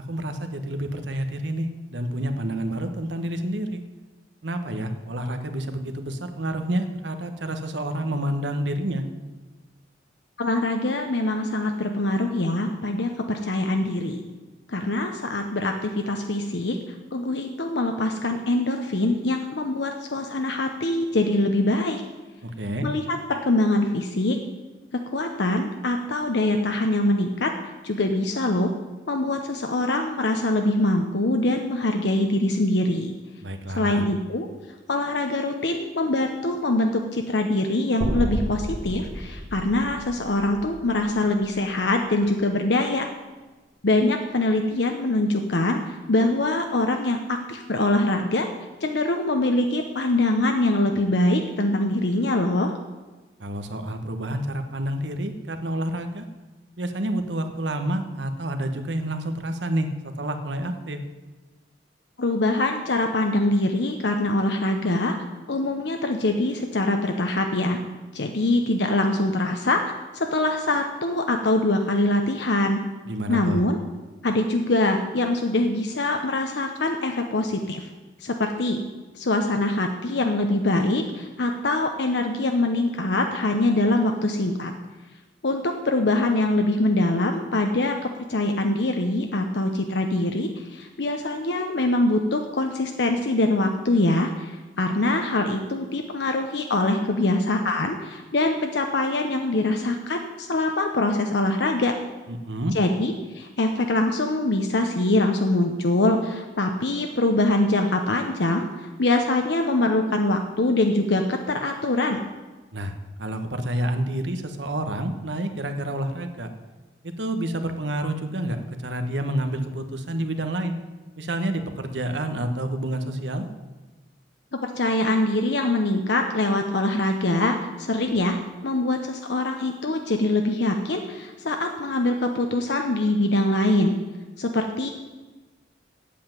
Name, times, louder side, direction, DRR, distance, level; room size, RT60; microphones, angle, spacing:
voice 1, 0.1-3.8 4.4-9.0 22.4-22.9 33.4-34.1 53.4-56.3 56.8-61.0 73.1-73.6 102.3-102.7 112.7-116.5 117.0-120.7 121.2-123.5, right 1 dB, 80° right, 7 dB, 1.2 m, -29 dB
voice 2, 10.4-14.2 14.7-16.8 17.1-22.0 22.8-24.4 24.9-27.5 27.8-28.7 29.1-33.1 33.7-34.5 34.9-43.1 43.8-48.5 48.8-52.7 62.2-65.2 65.5-67.8 68.1-69.8 70.1-72.8 73.3-73.8 74.2-77.9 78.2-78.8 79.1-84.7 85.4-101.9 102.7-112.2 124.6-128.4 128.6-134.0 134.4-134.9, left 2 dB, 65° left, 4 dB, 0.8 m, -23 dB
sound 1, 38.0-42.2, equal, 60° right, 1.6 m, -31 dB
8.5 x 7.9 x 9.0 m, 1.2 s
head